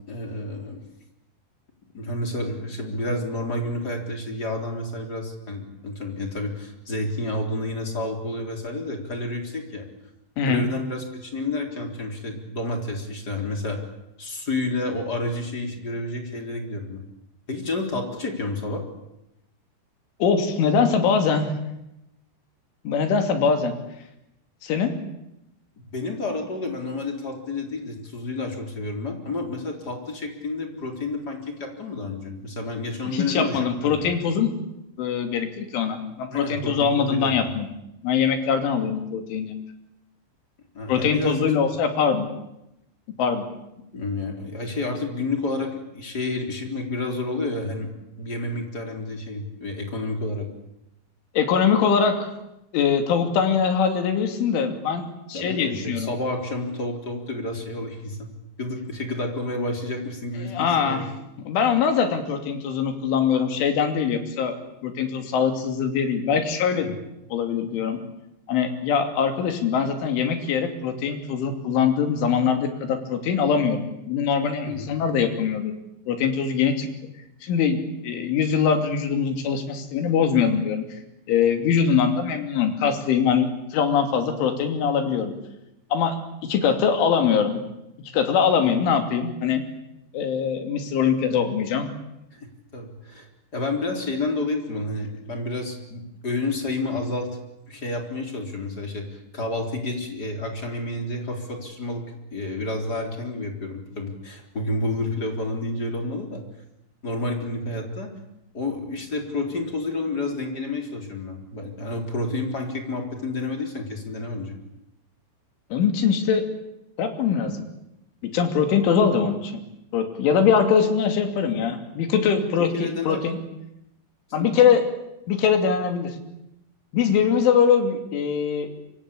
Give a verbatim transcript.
Ee, hani mesela işte biraz normal günlük hayatta işte yağdan vesaire biraz hani atıyorum, yani tabii zeytinyağı olduğunda yine sağlıklı oluyor vesaire de kalori yüksek ya. Hı hı. Kaloriden biraz kaçınayım derken atıyorum işte domates işte hani mesela suyuyla o aracı şeyi işte görebilecek şeylere gidiyorum ben. Peki canı tatlı çekiyor mu sabah? Of, nedense bazen. Nedense bazen. Senin? Benim de arada oluyor. Ben normalde tatlıyla değil de tuzluyu daha çok seviyorum ben. Ama mesela tatlı çektiğinde proteinli pankek yaptın mı daha önce? Mesela ben geçen onu Hiç denedim de yapmadım. yaptım. Protein tozum e, gerekir ki ona. Ben Ha, protein tozu protein almadığından tozuyla. yapmıyorum. Ben yemeklerden alıyorum proteini. Ha, ya Protein biraz tozuyla olsa yapardım. Yapardım. hmm, yani ya şey artık günlük olarak şeye erişmek biraz zor oluyor ya. Hani yeme miktarı hem de şey ve ekonomik olarak. Ekonomik olarak e, tavuktan yine halledebilirsin de ben şey diye Tabii şey düşünüyorum. sabah akşam tavuk tavuk da biraz şey oluyor insan. Gıdık, şey, gıdaklamaya başlayacakmışsın gibi bir Aa, hissediyor. ben ondan zaten protein tozunu kullanmıyorum. Şeyden değil, yoksa protein tozu sağlıksızdır diye değil. Belki şöyle olabilir diyorum. Hani ya arkadaşım, ben zaten yemek yiyerek protein tozunu kullandığım zamanlardaki kadar protein alamıyorum. Bunu normal insanlar da yapamıyordu. Protein tozu yeni çıktı. Şimdi e, yüzyıllardır vücudumuzun çalışma sistemini bozmayalım diyorum. E, vücudumdan da memnunum. Kaslıyım. Hani kilomdan fazla protein yine alabiliyorum. Ama iki katı alamıyorum. İki katı da alamayayım. Ne yapayım? Hani e, mister Olympia'da olmayacağım. Tabii. Ya ben biraz şeyden dolayı dedim onu, hani ben biraz öğün sayımı azaltıp şey yapmaya çalışıyorum mesela işte kahvaltıyı geç e, akşam yemeğini de hafif atıştırmalık e, biraz daha erken gibi yapıyorum. Tabii bugün bulgur pilavı falan deyince öyle olmadı da normal günlük hayatta o işte protein tozuyla onu biraz dengelemeye çalışıyorum ben. Ben yani o protein pankek muhabbetini denemediysen kesin dene bence. Onun için işte ne yapmam lazım? Gideceğim protein tozu alacağım onun için. Prote- Ya da bir arkadaşımdan şey yaparım ya. Bir kutu Bir kere protein, dene. protein. Ha, bir kere bir kere denenebilir. Biz birbirimize böyle e,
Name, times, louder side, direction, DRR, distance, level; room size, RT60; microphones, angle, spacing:
voice 1, 0.1-0.8 1.9-9.9 10.5-13.8 14.2-17.0 17.5-18.8 25.9-34.1 36.3-37.5 40.7-41.4 43.9-47.9 48.2-50.5 55.3-58.3 58.6-61.1 66.7-67.0 74.6-74.9 88.6-88.8 92.3-92.5 92.7-97.4 97.7-102.0 102.3-106.4 107.0-108.1 108.5-114.6 122.7-123.3 124.4-124.5, left 2 dB, 20° left, 3 dB, 3.8 m, -30 dB
voice 2, 10.4-10.7 20.2-21.5 22.8-23.8 24.6-24.9 33.1-34.5 35.0-37.7 38.0-39.5 40.9-42.3 43.2-43.4 51.3-52.3 52.7-56.1 60.4-61.0 61.5-64.5 64.8-67.0 67.3-68.0 68.5-75.7 76.1-76.9 77.4-77.8 78.0-80.8 81.3-85.3 85.9-86.2 86.4-87.6 88.1-89.6 90.1-91.9 115.7-116.4 117.0-117.6 118.2-119.6 119.9-123.4 124.3-124.8 125.3-126.2 126.9-128.8, left 6 dB, 80° left, 6 dB, 5.2 m, -22 dB
26.0 x 25.0 x 8.7 m, 0.86 s
omnidirectional pair, 5.5 m